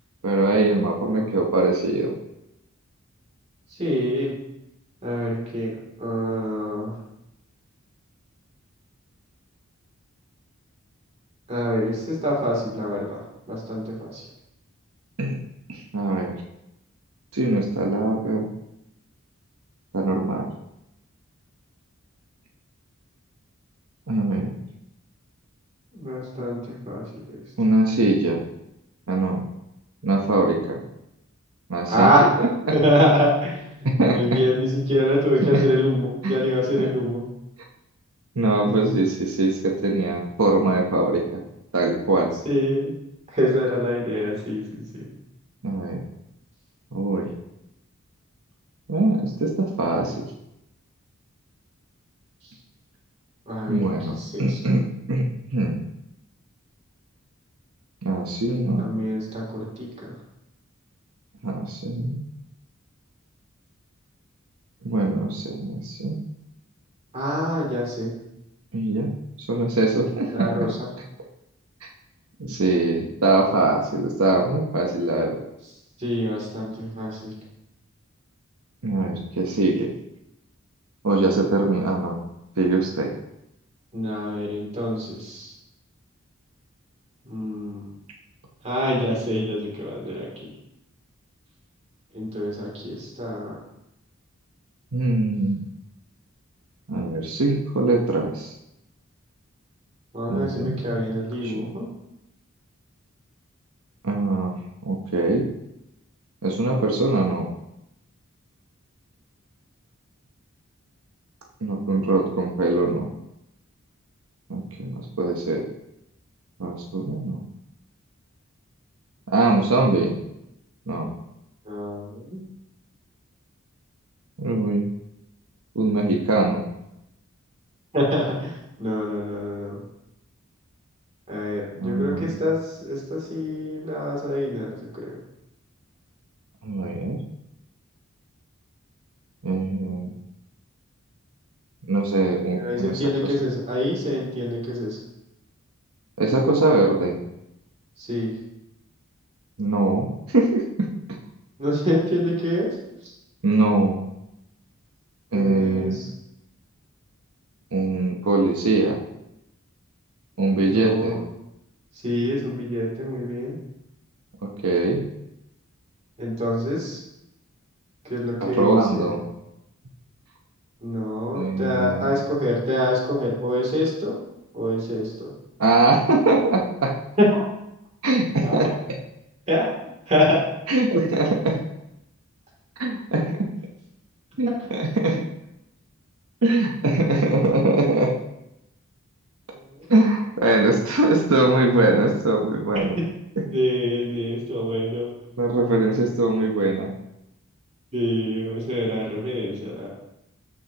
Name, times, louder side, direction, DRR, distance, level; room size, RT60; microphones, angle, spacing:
voice 1, 0.2-2.1 15.2-15.4 15.7-16.4 17.3-18.5 19.9-20.5 24.1-24.6 27.6-28.4 29.1-29.4 30.0-30.8 31.7-32.1 32.4-32.8 33.8-34.4 35.4-35.6 36.2-36.3 38.4-41.4 41.7-42.3 45.6-46.0 46.9-47.3 48.9-50.3 53.7-55.8 58.0-58.9 61.4-62.2 64.8-66.3 68.7-70.5 71.8-71.9 72.4-75.4 78.8-79.9 81.0-82.2 82.6-83.1 94.9-95.6 96.9-98.5 100.3-101.0 101.4-101.7 104.0-104.6 104.8-105.5 106.4-107.5 111.6-113.1 114.5-115.6 116.6-117.4 119.3-120.2 120.9-121.1 124.4-124.8 125.7-126.6 131.8-132.4 136.6-137.2 139.4-140.1 141.9-143.3 146.2-147.2 149.6-150.9 153.4-154.0 155.3-156.0 157.7-159.0 160.4-161.2 164.4-165.1 168.4-169.2 171.3-172.1 175.6-177.0 178.0-178.7 180.7-181.6 182.8-183.4 184.4-185.2 186.4-188.1 189.9-193.0 195.4-196.9, right 2 dB, 90° right, 1 dB, 1.0 m, -22 dB
voice 2, 1.0-1.3 3.8-4.3 5.0-5.7 6.0-6.9 11.5-14.2 25.9-27.4 31.9-32.2 32.7-37.2 42.4-42.9 43.3-45.0 53.5-53.8 54.2-54.6 58.8-60.1 67.1-68.2 70.3-70.9 76.0-77.4 83.9-85.5 87.2-87.9 88.6-90.5 92.1-93.6 100.1-101.9 121.6-122.4 127.9-129.8 131.3-135.2 142.6-145.0 148.0-148.3 151.6-152.8 155.3-156.1 160.5-161.2 162.0-163.6 166.2-167.0 168.0-169.1 170.8-174.2 174.5-175.3 177.2-177.4 178.4-178.6 179.5-179.7 180.1-180.4 189.5-189.9 192.9-193.0 193.4-195.1 197.9-199.9, equal, 30° right, -4 dB, 2.9 m, -25 dB
13.0 x 6.2 x 3.0 m, 0.84 s
head